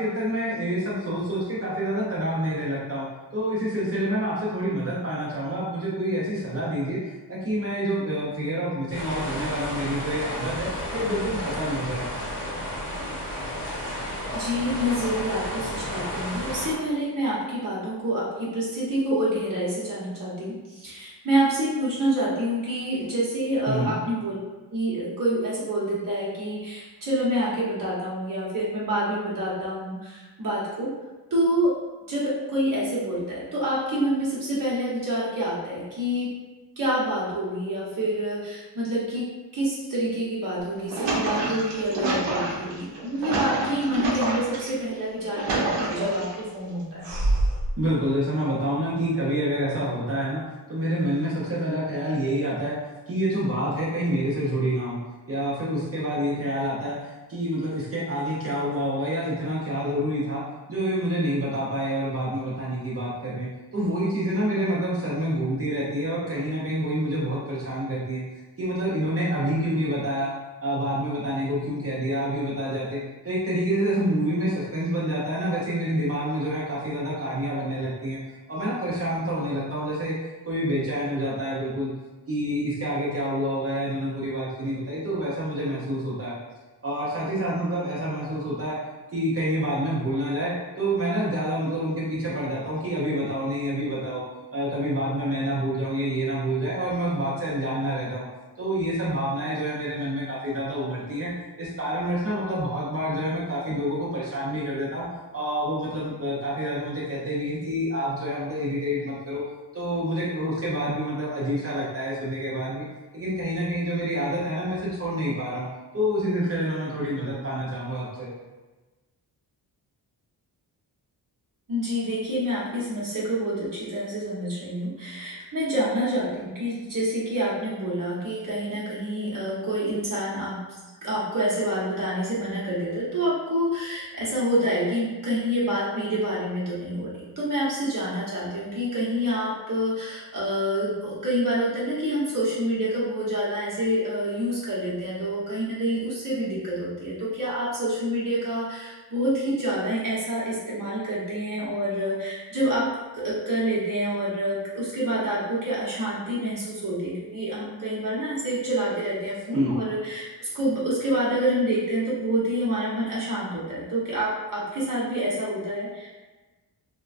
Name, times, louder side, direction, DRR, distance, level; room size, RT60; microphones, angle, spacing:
voice 1, 0.0-3.1 3.3-7.0 7.3-12.1 23.7-23.9 47.8-50.4 50.7-52.8 53.1-55.0 55.3-60.4 60.7-68.2 68.6-70.3 70.6-78.2 78.5-80.1 80.4-81.9 82.3-86.4 86.8-88.8 89.1-94.2 94.5-98.2 98.6-101.3 101.6-105.1 105.3-109.4 109.7-112.9 113.1-115.7 115.9-118.3 159.5-159.8, equal, 35° right, -6 dB, 0.6 m, -27 dB
sound 1, 8.9-16.7, equal, 30° left, 0.8 m, -32 dB
voice 2, 14.0-24.4 24.7-30.9 31.3-31.8 32.1-36.3 36.8-39.3 39.5-47.1 121.7-130.6 131.0-152.9 153.1-166.1, right 1 dB, 50° right, -8 dB, 1.0 m, -27 dB
sound 2, 40.6-44.7 45.1-46.4 47.0-47.7, right 2 dB, 85° right, 0.7 m, -27 dB
3.7 x 2.1 x 2.4 m, 1.2 s
wide cardioid pair, 140°, 42 cm